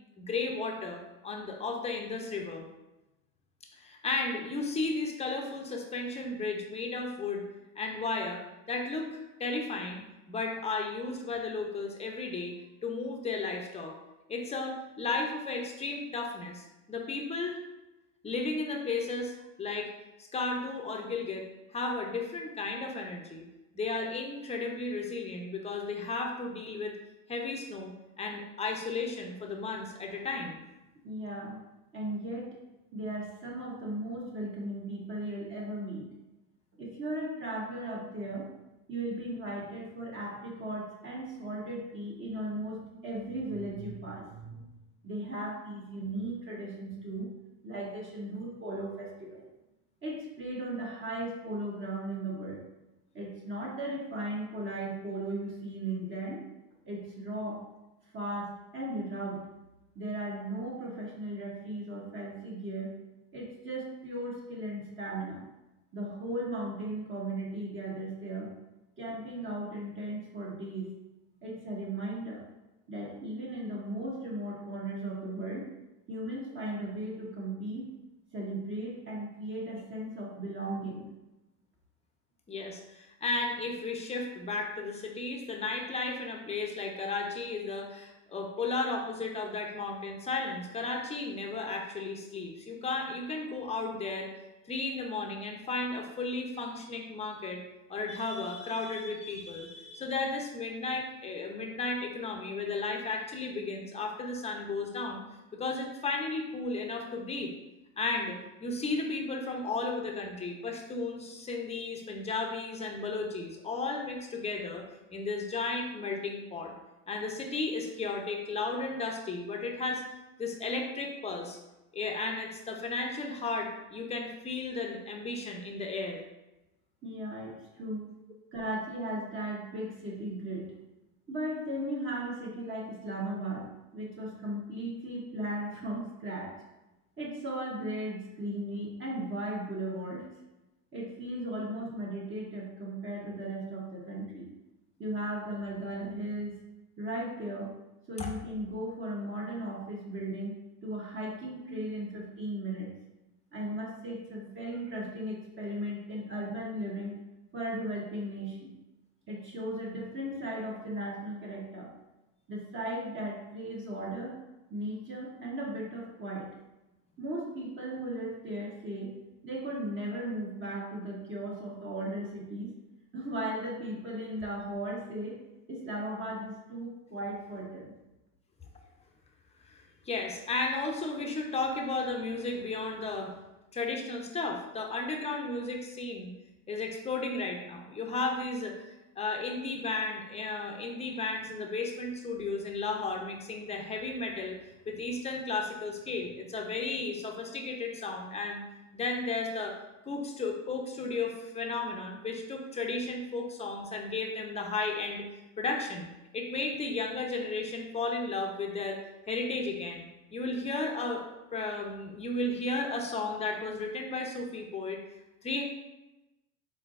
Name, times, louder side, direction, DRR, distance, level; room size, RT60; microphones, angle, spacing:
voice 1, 0.2-2.7 3.7-7.5 7.8-8.4 8.7-10.0 10.3-12.5 12.8-13.9 14.3-17.6 18.2-19.9 20.3-21.5 21.7-23.5 23.7-27.0 27.3-30.6 82.5-94.3 94.6-97.6 97.9-105.2 105.5-107.5 108.0-114.9 115.1-116.7 117.1-120.0 120.4-121.6 121.9-126.2 148.2-148.3 179.7-183.3 183.7-186.3 186.7-188.8 189.2-194.6 194.9-198.6 198.9-199.8 200.1-205.3 205.6-206.1 206.3-209.0 209.3-211.2 211.5-215.0 215.4-215.6, left 3 dB, 15° left, 2 dB, 0.6 m, -34 dB
voice 2, 31.0-31.6 31.9-32.5 32.9-36.1 36.8-38.4 38.9-44.7 45.0-47.3 47.6-49.4 50.0-52.6 53.1-56.4 56.9-57.6 58.1-59.4 59.9-62.9 63.3-65.4 65.9-68.5 69.0-70.9 71.4-72.4 72.9-75.7 76.1-77.9 78.3-81.1 127.0-128.1 128.5-130.7 131.3-133.7 133.9-136.5 137.2-140.2 140.9-144.4 145.0-146.6 147.0-147.7 148.1-152.9 153.5-157.1 157.5-158.7 159.3-161.9 162.5-164.4 164.7-166.5 167.2-169.1 169.4-172.7 173.1-175.4 175.7-177.9, right 1 dB, 30° right, -4 dB, 1.1 m, -36 dB
4.4 x 3.9 x 2.5 m, 0.99 s
supercardioid pair, 105°, 39 cm